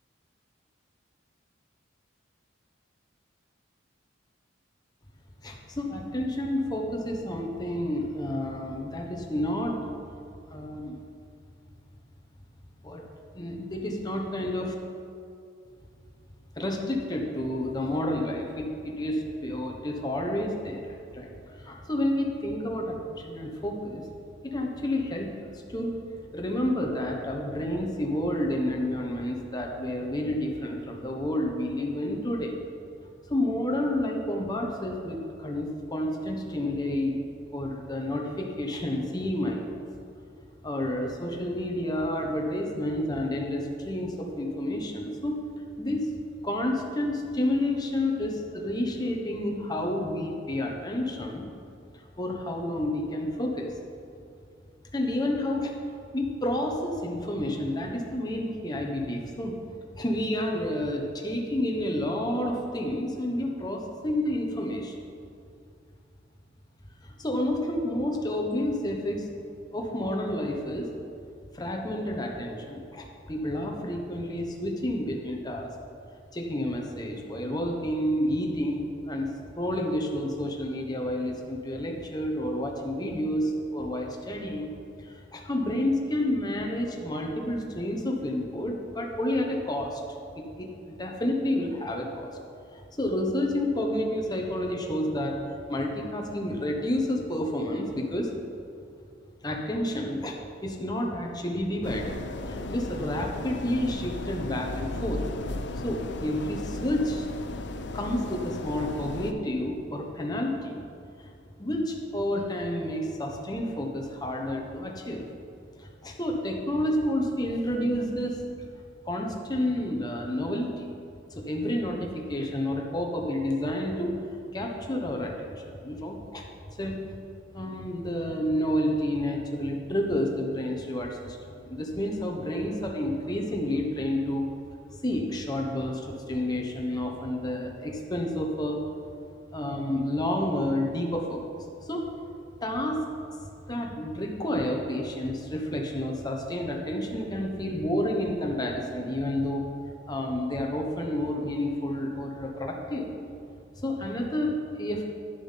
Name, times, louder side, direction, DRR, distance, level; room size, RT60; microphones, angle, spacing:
voice 1, 5.4-9.7 10.5-11.0 12.8-13.0 13.3-14.7 16.5-20.8 21.1-24.0 24.4-25.9 26.3-32.6 33.3-37.2 37.5-39.8 40.6-45.4 45.8-46.1 46.4-51.5 51.9-53.7 54.9-55.7 56.1-59.5 59.9-64.9 67.0-69.3 69.7-70.9 71.5-75.7 76.3-84.7 85.0-90.0 90.3-92.3 92.7-95.4 95.7-98.3 99.4-100.4 100.6-102.2 102.5-105.2 105.8-107.3 107.9-110.8 111.2-111.3 111.6-115.2 115.8-118.4 119.0-120.9 121.3-124.2 124.5-127.0 127.5-134.5 135.0-138.8 139.5-141.4 141.8-142.1 142.6-143.1 143.7-149.6 150.1-153.1 153.8-155.0, left 1 dB, 20° left, 1 dB, 1.1 m, -30 dB
sound 1, 101.8-109.3, left 2 dB, 65° left, 0.6 m, -35 dB
11.0 x 7.0 x 5.7 m, 2.5 s
head